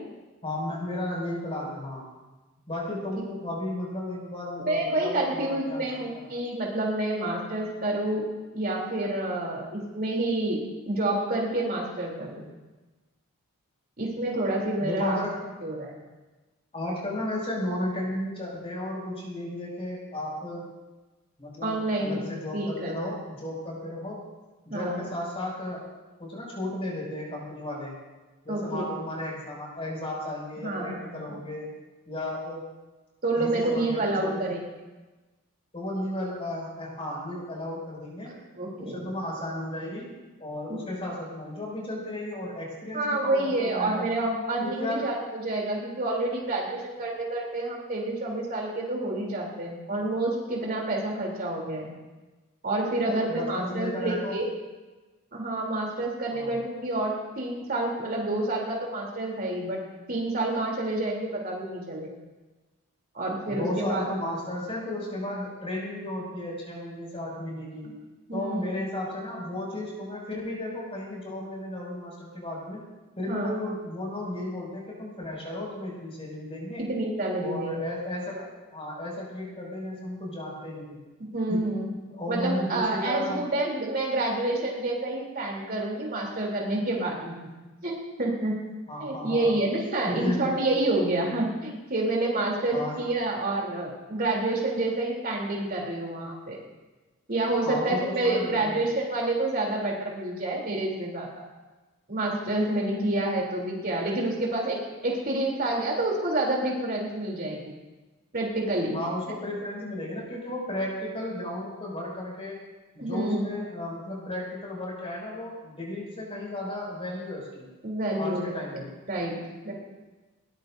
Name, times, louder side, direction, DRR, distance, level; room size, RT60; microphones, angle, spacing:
voice 1, 0.4-2.1 2.7-6.3 14.8-15.5 16.7-20.6 21.4-24.2 24.7-25.9 26.2-27.9 28.4-31.7 32.1-32.6 33.4-34.5 35.7-38.3 38.8-40.1 40.4-44.1 44.6-45.1 53.0-54.4 56.3-56.6 63.5-67.9 68.3-72.8 73.2-76.8 77.4-78.4 78.7-81.0 81.5-81.7 82.1-83.5 88.9-89.6 90.0-90.5 92.7-93.0 97.7-98.8 108.9-112.6 112.9-117.7 118.2-118.9, left 1 dB, 25° left, -3 dB, 6.3 m, -34 dB
voice 2, 4.7-8.2 8.5-10.6 10.9-12.4 14.0-15.2 15.6-15.9 21.6-22.2 22.5-23.1 24.7-25.0 28.5-28.8 30.6-31.4 33.2-34.6 38.2-39.0 40.7-40.9 42.9-51.9 52.6-54.5 55.3-59.8 60.1-62.1 63.1-64.0 68.3-68.7 73.3-73.6 76.9-77.7 78.3-78.4 81.3-81.8 82.3-87.4 87.8-88.5 89.0-96.6 97.3-101.3 102.1-104.8 105.0-107.6 108.3-109.0 113.0-113.4 117.8-118.8 119.1-119.4 119.6-119.7, right 2 dB, 45° right, -2 dB, 3.3 m, -28 dB
21.5 x 20.0 x 2.7 m, 1.2 s
head